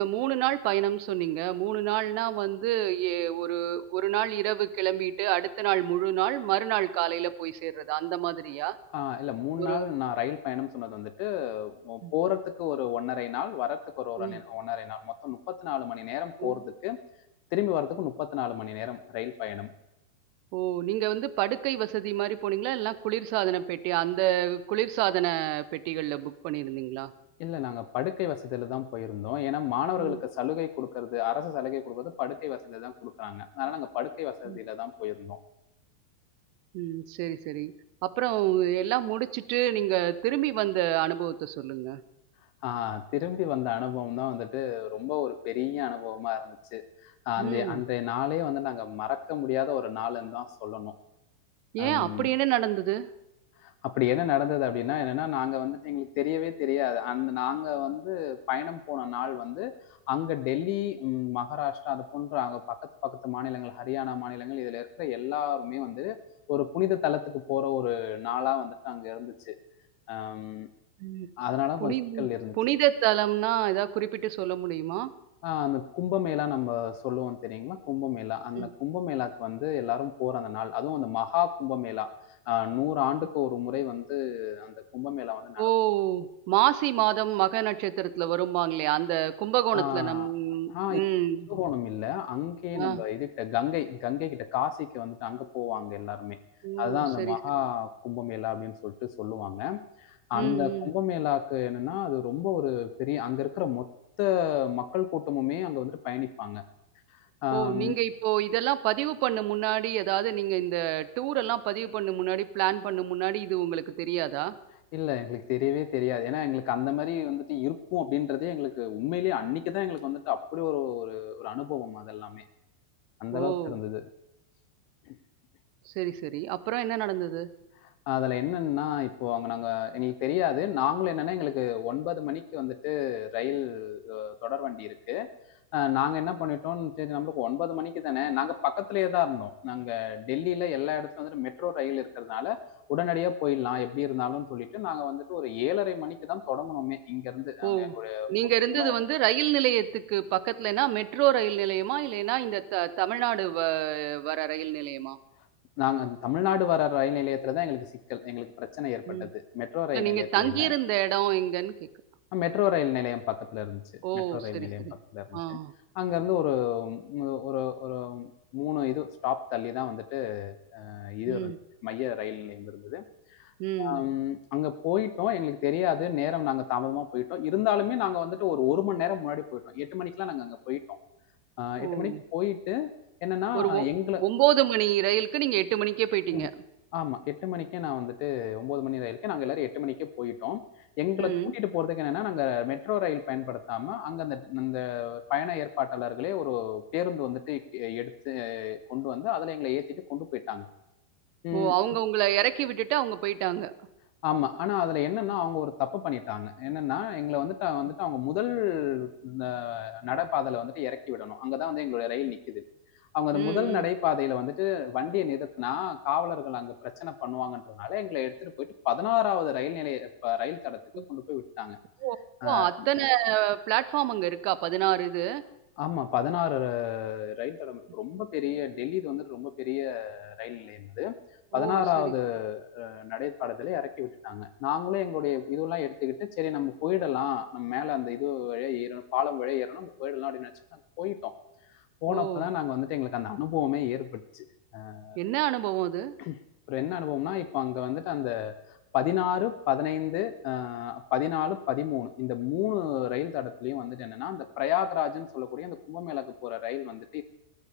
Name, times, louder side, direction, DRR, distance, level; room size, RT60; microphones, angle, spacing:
voice 1, 0.0-8.8 9.6-9.9 12.0-12.1 14.2-14.4 16.4-16.6 20.5-27.1 30.0-30.2 34.5-34.6 36.7-37.7 38.0-42.0 47.4-47.8 51.7-53.1 71.0-71.3 71.8-72.3 72.6-75.1 78.6-78.7 85.6-91.6 92.7-93.0 96.6-97.4 100.3-100.9 107.5-114.6 123.3-123.8 125.9-127.5 147.6-147.9 148.3-155.2 159.1-159.3 159.9-161.9 164.0-165.0 165.3-165.7 171.3-171.6 173.6-174.0 181.8-182.2 183.5-183.9 184.2-186.5 191.2-191.5 201.5-203.7 213.3-213.9 220.9-221.0 222.0-222.2 222.4-225.4 231.5-232.0 242.1-242.4 245.2-246.1, right 15 dB, 85° right, 15 dB, 2.5 m, -27 dB
voice 2, 8.9-17.0 17.5-19.7 27.4-35.4 42.6-50.9 51.8-52.3 53.6-59.7 60.1-66.2 66.5-69.6 70.1-70.7 71.4-72.5 75.4-82.1 82.5-85.6 89.7-90.3 90.7-91.0 91.5-96.4 96.8-103.9 104.2-106.6 107.4-108.0 114.9-122.4 123.2-124.0 125.1-125.2 128.1-135.3 135.7-142.6 142.9-148.3 148.7-149.0 155.8-157.9 158.1-160.7 162.3-164.9 165.1-165.6 166.0-171.5 171.8-173.0 173.3-173.5 173.8-181.0 181.6-182.9 183.2-184.2 186.3-186.5 186.9-190.6 191.0-199.8 200.1-200.7 201.4-201.7 204.2-212.6 213.1-220.8 221.1-221.8 222.4-222.7 225.8-231.2 231.5-241.3 242.0-244.4 244.7-245.2 246.2-246.4 246.7-257.2, left 12 dB, 80° left, 10 dB, 3.0 m, -30 dB
19.5 x 13.0 x 3.5 m, 0.89 s
omnidirectional pair, 5.5 m